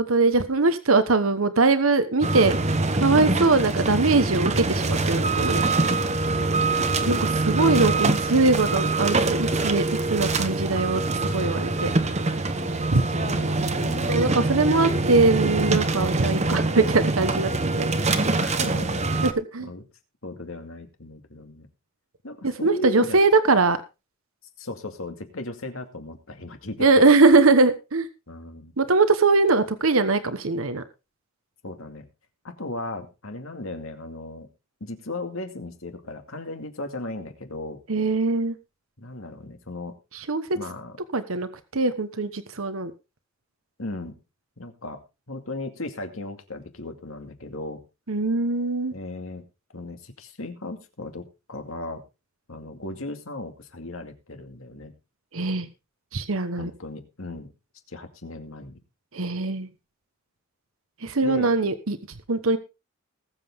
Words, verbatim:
ことで、じゃ、その人は多分もうだいぶ見て、かわいそうなんかダメージを受けてしまってるんだと思います。なんかすごいなんか強いがなんかあいついつねいつな感じだよってすごい言われて、なんかそれもあってなんかじゃあいいかみたいな感じになっててそうではないと思うけどね。なんかでその人女性だから。そうそうそう、絶対女性だと思った今聞いててもともとそういうのが得意じゃないかもしれないな。そうだね。あとはあれなんだよね、あの実話をベースにしているから完全実話じゃないんだけど、えー、なんだろうね、その小説とかじゃなくて、まあ、本当に実話なの。うん、なんか本当につい最近起きた出来事なんだけど、うーんえー、っとね積水ハウスかどっかがあのごじゅうさんおく詐欺られてるんだよね。えー、知らない。本当に、うん、ななはちねんまえに。えー、え、それは何い本当に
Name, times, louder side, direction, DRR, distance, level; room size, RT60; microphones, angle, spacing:
voice 1, 0.0-2.6 3.0-5.6 7.1-9.8 10.1-11.0 11.3-11.9 12.9-13.0 14.1-17.9 19.2-19.7 22.4-23.8 26.8-28.1 28.8-30.8 37.9-38.5 40.1-40.5 41.1-42.9 48.1-48.9 55.3-55.7 56.1-56.7 59.1-59.7 61.0-62.0 62.3-62.6, right 3 dB, 75° right, 11 dB, 1.2 m, -21 dB
sound 1, 2.2-19.3, right 3 dB, 35° right, 1.1 m, -24 dB
voice 2, 6.4-7.5 12.6-12.8 13.1-14.7 18.3-19.2 19.6-19.8 20.2-21.7 22.2-23.2 24.6-27.1 28.3-28.7 31.6-32.1 32.4-34.5 34.8-37.8 39.0-40.0 40.5-41.0 43.8-44.2 44.6-45.0 45.3-47.8 48.9-49.5 49.7-52.0 52.5-55.0 56.6-57.5 57.9-58.8 61.2-61.5, left 2 dB, 70° left, 6 dB, 2.3 m, -36 dB
20.0 x 7.6 x 3.6 m, 0.28 s
head